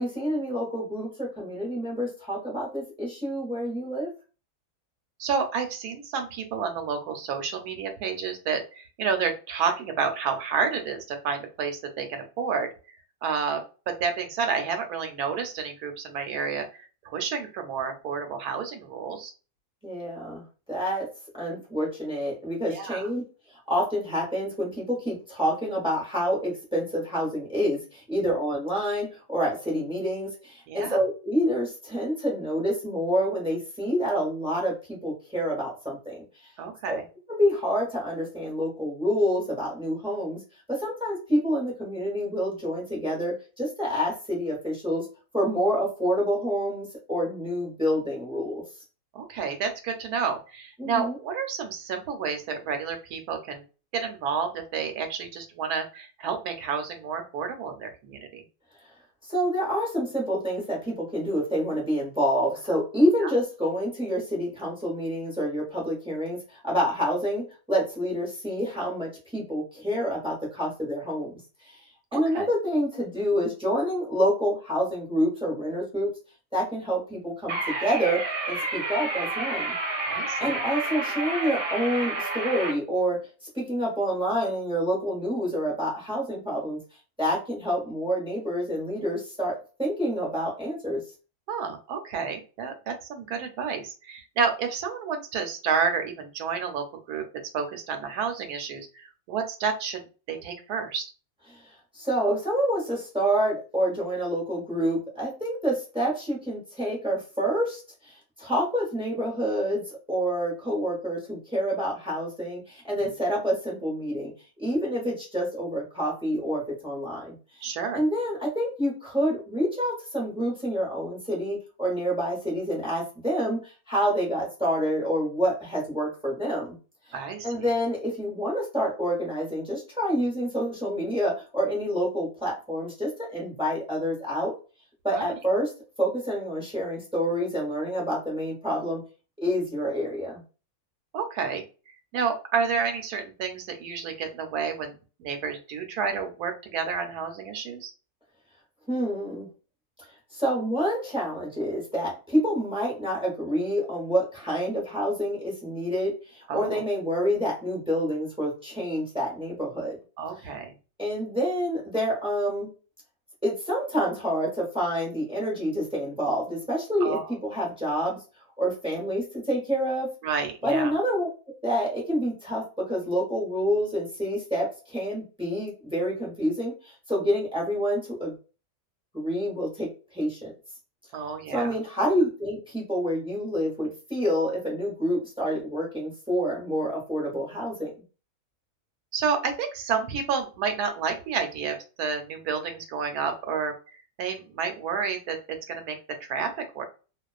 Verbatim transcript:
you seen any local groups or community members talk about this issue where you live? So I've seen some people on the local social media pages that, you know, they're talking about how hard it is to find a place that they can afford. Uh, but that being said, I haven't really noticed any groups in my area pushing for more affordable housing rules. Yeah, that's unfortunate because Yeah. change often happens when people keep talking about how expensive housing is, either online or at city meetings. And Yeah. so leaders tend to notice more when they see that a lot of people care about something. So Okay. it can be hard to understand local rules about new homes, but sometimes people in the community will join together just to ask city officials for more affordable homes or new building rules. Okay. That's good to know. Now, Mhm. what are some simple ways that regular people can get involved if they actually just want to help make housing more affordable in their community? So there are some simple things that people can do if they want to be involved. So even Yeah. just going to your city council meetings or your public hearings about housing lets leaders see how much people care about the cost of their homes. And Okay. another thing to do is joining local housing groups or renters groups that can help people come together and speak up as one. I And see. also sharing your own story or speaking up online in your local news or about housing problems, that can help more neighbors and leaders start thinking about answers. Oh, okay. That, that's some good advice. Now, if someone wants to start or even join a local group that's focused on the housing issues, what steps should they take first? So, if someone wants to start or join a local group, I think the steps you can take are first, talk with neighborhoods or coworkers who care about housing, and then set up a simple meeting, even if it's just over coffee or if it's online. Sure. And then I think you could reach out to some groups in your own city or nearby cities and ask them how they got started or what has worked for them. I And see. then if you want to start organizing, just try using social media or any local platforms just to invite others out. But at Right. first, focusing on sharing stories and learning about the main problem is your area. Okay. Now, are there any certain things that usually get in the way when neighbors do try to work together on housing issues? Hmm. So, one challenge is that people might not agree on what kind of housing is needed, or they Oh, may worry that new buildings will change that neighborhood. okay. And then there um it's sometimes hard to find the energy to stay involved, especially if Oh, people have jobs or families to take care of. right. But Yeah. another one is that it can be tough because local rules and city steps can be very confusing. So getting everyone to agree will take patience. Oh, So, I yeah. mean, how do you think people where you live would feel if a new group started working for more affordable housing? So I think some people might not like the idea of the new buildings going up, or they might worry that it's going to make the traffic work.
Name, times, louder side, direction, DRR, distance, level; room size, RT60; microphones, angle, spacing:
voice 1, 0.0-4.1 19.8-21.1 21.3-23.2 23.7-34.7 35.0-36.5 36.9-37.0 37.3-40.4 40.7-45.1 45.3-48.6 50.8-51.2 59.2-71.3 71.7-71.8 72.1-76.1 76.5-79.7 80.4-83.2 83.5-86.8 87.2-91.0 101.5-109.8 110.1-114.3 114.6-117.3 117.9-126.8 127.4-134.5 135.0-135.7 136.0-139.0 139.4-140.4 148.9-149.5 150.3-159.9 161.0-162.7 163.4-168.2 168.6-170.1 170.6-171.3 171.6-178.3 179.1-180.5 181.5-187.9, equal, 5° right, -3 dB, 0.7 m, -27 dB
voice 2, 5.2-13.0 13.2-19.3 22.7-23.1 30.7-31.0 36.6-37.0 49.1-53.6 53.9-58.4 63.2-63.3 72.3-72.5 80.1-80.6 91.5-97.2 97.5-101.1 117.6-118.0 127.1-127.7 135.1-135.4 141.1-141.6 142.1-144.9 145.2-147.9 156.5-156.8 160.2-160.7 167.0-167.3 170.2-170.9 181.1-181.7 189.1-196.8, right 6 dB, 85° right, 6 dB, 1.1 m, -30 dB
sound 1, 77.5-82.7, right 2 dB, 50° right, 0.8 m, -30 dB
2.4 x 2.3 x 2.3 m, 0.34 s
omnidirectional pair, 1.6 m